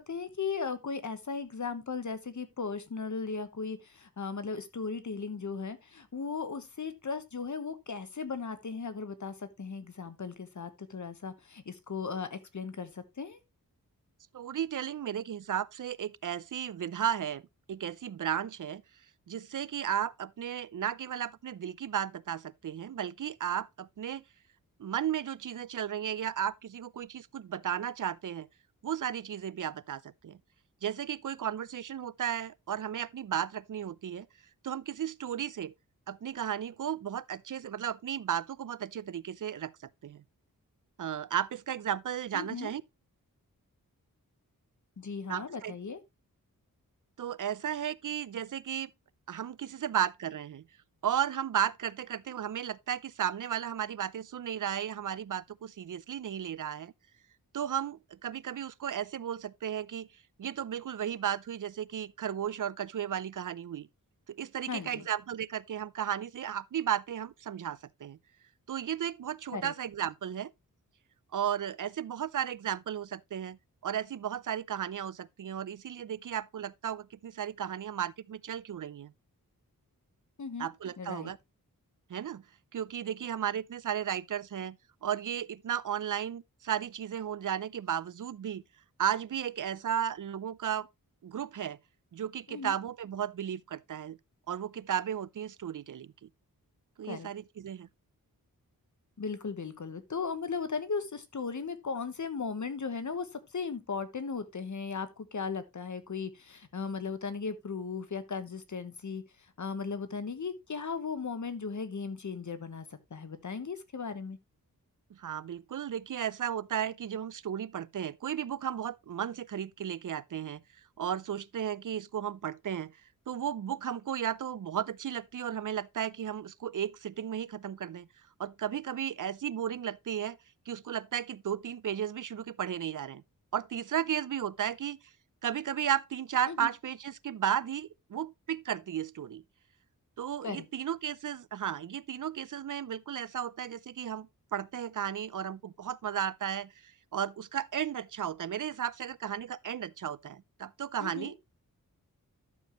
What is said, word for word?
सकते हैं कि अ, कोई ऐसा एग्जाम्पल जैसे कि पर्सनल या कोई अ, मतलब स्टोरी टेलिंग जो है वो उससे ट्रस्ट जो है वो कैसे बनाते हैं, अगर बता सकते हैं एग्जाम्पल के साथ तो थोड़ा सा इसको एक्सप्लेन कर सकते हैं। स्टोरी टेलिंग मेरे के हिसाब से एक ऐसी विधा है, एक ऐसी ब्रांच है, जिससे कि आप अपने ना केवल आप अपने दिल की बात बता सकते हैं, बल्कि आप अपने मन में जो चीज़ें चल रही हैं या आप किसी को कोई चीज़ कुछ बताना चाहते हैं, वो सारी चीज़ें भी आप बता सकते हैं। जैसे कि कोई कन्वर्सेशन होता है और हमें अपनी बात रखनी होती है, तो हम किसी स्टोरी से अपनी कहानी को बहुत अच्छे से मतलब अपनी बातों को बहुत अच्छे तरीके से रख सकते हैं। अ, आप इसका एग्ज़ाम्पल जानना हम्म। चाहेंगे? जी आप हाँ, इसका बताइए। तो ऐसा है कि जैसे कि हम किसी से बात कर रहे हैं और हम बात करते-करते हमें लगता है कि सामने वाला हमारी बातें सुन नहीं रहा है या हमारी बातों को सीरियसली नहीं ले रहा है, तो हम कभी-कभी उसको ऐसे बोल सकते हैं कि ये तो बिल्कुल वही बात हुई जैसे कि खरगोश और कछुए वाली कहानी हुई। तो इस हाँ तरीके का जी। एग्ज़ाम्पल दे कर के हम कहानी से अपनी बातें हम समझा सकते हैं। तो ये तो एक बहुत छोटा-सा करेक्ट। एग्ज़ाम्पल है और ऐसे बहुत सारे एग्ज़ाम्पल हो सकते हैं और ऐसी बहुत सारी कहानियाँ हो सकती हैं और इसीलिए देखिए आपको लगता होगा कितनी सारी कहानियाँ मार्केट में चल क्यों रही हैं, आपको हम्म। लगता होगा, राइट। है ना? क्योंकि देखिए हमारे इतने सारे राइटर्स हैं और ये इतना ऑनलाइन सारी चीज़ें हो जाने के बावजूद भी आज भी एक ऐसा लोगों का ग्रुप है, जो कि हम्म। किताबों पे बहुत बिलीव करता है और वो किताबें होती हैं स्टोरी टेलिंग की। तो ये सारी करेक्ट। चीज़ें हैं। बिल्कुल, बिल्कुल। तो मतलब होता है ना कि उस स्टोरी में कौन से मोमेंट जो है ना वो सबसे इम्पोर्टेंट होते हैं, या आपको क्या लगता है कोई अ, मतलब होता है ना कि प्रूफ या कंसिस्टेंसी, अ, मतलब होता है ना कि क्या वो मोमेंट जो है गेम चेंजर बना सकता है? बताएँगे इसके बारे में? हाँ, बिल्कुल, देखिए ऐसा होता है कि जब हम स्टोरी पढ़ते हैं, कोई भी बुक हम बहुत मन से खरीद के लेके आते हैं और सोचते हैं कि इसको हम पढ़ते हैं, तो वो बुक हमको या तो बहुत अच्छी लगती है और हमें लगता है कि हम इसको एक सिटिंग में ही खत्म कर दें और कभी-कभी ऐसी बोरिंग लगती है कि उसको लगता है कि दो तीन पेजेज़ भी शुरू के पढ़े नहीं जा रहे हैं। और तीसरा केस भी होता है कि कभी-कभी आप तीन, चार, हुँ, हुँ। पाँच पेजेज़ के बाद ही वो पिक करती है स्टोरी। तो ये करेक्ट। तीनों केसेस हाँ, ये तीनों केसेस में बिल्कुल ऐसा होता है जैसे कि हम पढ़ते हैं कहानी और हमको बहुत मज़ा आता है और उसका एंड अच्छा होता है। मेरे हिसाब से अगर कहानी का एंड अच्छा होता है, तब तो हुँ, कहानी हुँ।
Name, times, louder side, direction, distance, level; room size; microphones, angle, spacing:
voice 1, 0.0-13.4 42.3-42.7 45.0-46.0 64.7-65.0 69.5-69.7 80.4-80.7 81.0-81.3 92.5-92.7 97.1-97.3 99.2-109.2 109.6-112.8 113.1-114.4 136.5-136.6 140.4-140.7 151.0-151.3, left 5 dB, 55° left, 1.2 m, -37 dB
voice 2, 14.3-17.4 17.7-18.8 19.3-24.2 24.8-28.5 28.8-30.4 30.8-34.3 34.6-35.7 36.1-39.7 40.0-40.2 41.0-42.8 45.3-45.7 47.2-48.9 49.3-50.6 51.0-56.9 57.5-60.1 60.4-63.9 64.3-68.2 68.7-70.5 71.3-73.6 73.8-79.1 80.6-81.4 82.1-82.4 82.7-84.8 85.0-88.6 89.0-90.9 91.2-91.8 92.1-94.2 94.5-96.1 97.0-97.9 115.1-120.6 121.0-122.9 123.3-128.1 128.4-130.4 130.7-133.2 133.5-135.0 135.4-139.4 140.2-151.4, right 9 dB, 60° right, 0.6 m, -34 dB
11.5 x 7.2 x 3.0 m
wide cardioid pair, 70°, 35 cm